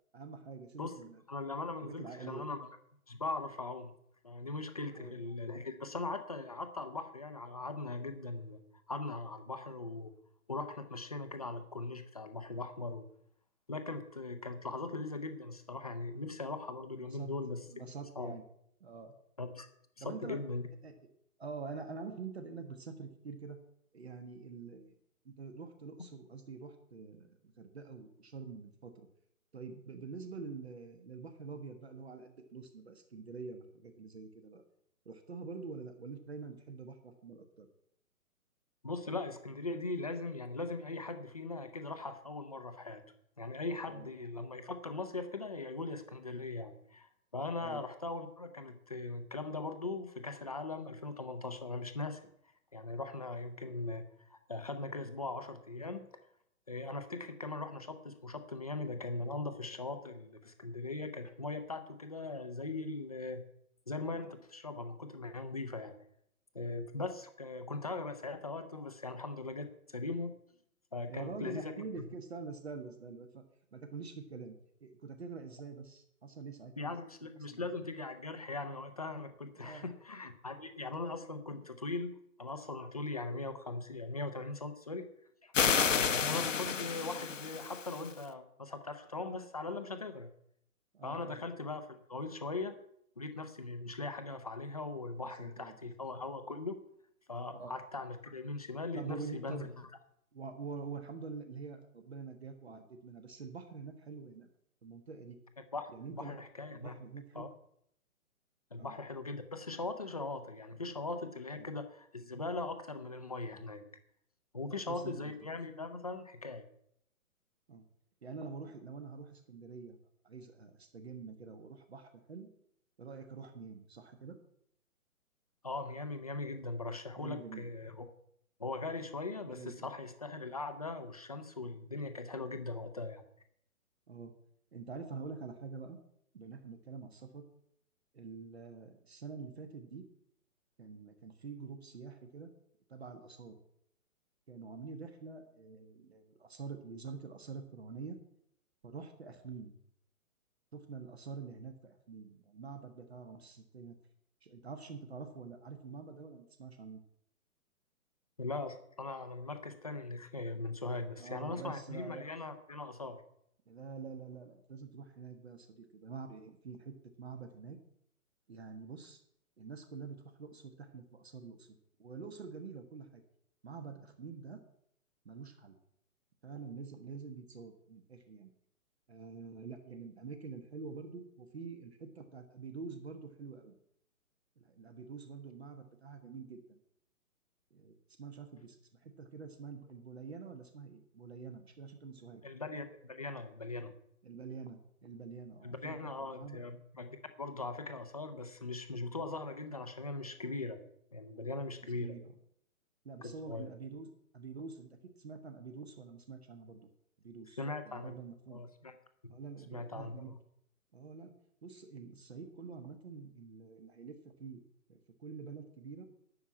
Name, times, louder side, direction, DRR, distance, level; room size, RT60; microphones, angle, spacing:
voice 1, 0.1-1.2 1.8-2.4 4.9-5.1 17.0-17.3 17.7-18.4 18.8-19.1 20.0-20.4 20.8-20.9 21.4-23.6 23.9-24.9 25.2-29.1 29.5-34.6 35.0-37.7 43.8-44.1 47.5-47.8 71.1-73.4 73.7-74.5 74.8-76.9 77.3-77.7 79.5-79.9 90.9-91.4 95.2-95.8 97.5-97.7 98.9-99.7 100.3-104.5 104.8-105.4 105.9-106.4 106.7-107.5 108.8-108.9 111.5-111.7 114.7-115.3 117.7-117.8 118.2-120.0 120.2-122.5 123.0-124.4 127.1-127.7 129.4-129.7 134.1-134.3 134.7-136.0 136.3-137.4 138.1-140.0 140.8-142.5 142.9-143.6 144.5-148.2 148.8-149.8 150.7-154.0 154.4-157.0 161.2-162.2 163.7-166.9 167.2-167.8 168.5-169.2 169.6-171.7 172.0-173.2 173.6-174.6 175.2-175.8 176.4-178.5 179.1-183.7 184.6-186.8 187.7-192.4 194.2-196.0 196.3-196.6 201.8-202.3 203.0-204.9 205.2-206.9 207.2-207.6 207.9-208.6 209.3-210.3 210.9-211.3 211.6-214.6 214.9-216.1, right 5 dB, 45° right, 6 dB, 1.4 m, -46 dB
voice 2, 1.3-2.7 3.1-3.9 4.2-8.6 8.9-10.1 10.5-13.0 13.7-17.6 18.2-18.3 19.4-19.7 20.0-20.6 38.8-43.0 43.4-52.2 52.7-54.0 54.3-56.0 56.7-63.4 63.9-65.9 66.5-70.3 70.9-72.0 76.8-85.1 85.4-90.3 91.0-92.7 93.2-96.8 97.3-99.7 105.7-106.9 107.3-107.5 108.7-113.8 114.5-116.6 125.6-128.0 128.6-133.2 158.4-163.2 192.4-193.9 195.6-197.1 197.4-200.8 201.1-202.2 203.2-203.7 207.6-208.1 208.5-208.9 209.7-210.4, left 3 dB, 25° left, 8 dB, 0.7 m, -40 dB
sound 1, 85.5-88.1, left 7 dB, 60° left, 1.0 m, -31 dB
11.0 x 6.0 x 8.3 m, 0.71 s
hypercardioid pair, 175°, 43 cm